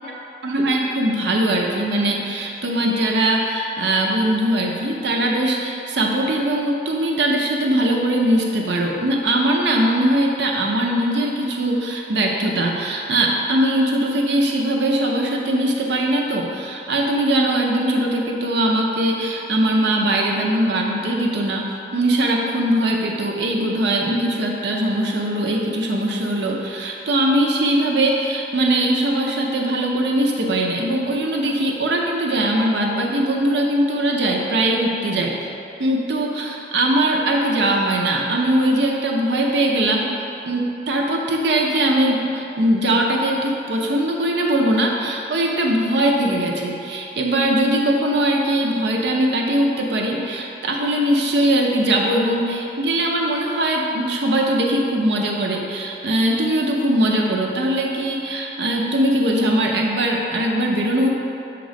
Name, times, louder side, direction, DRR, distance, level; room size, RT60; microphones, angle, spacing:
voice 1, 0.4-35.3 35.8-40.1 40.4-61.1, right 1 dB, 85° right, 0 dB, 0.6 m, -21 dB
7.2 x 3.0 x 5.0 m, 3.0 s
head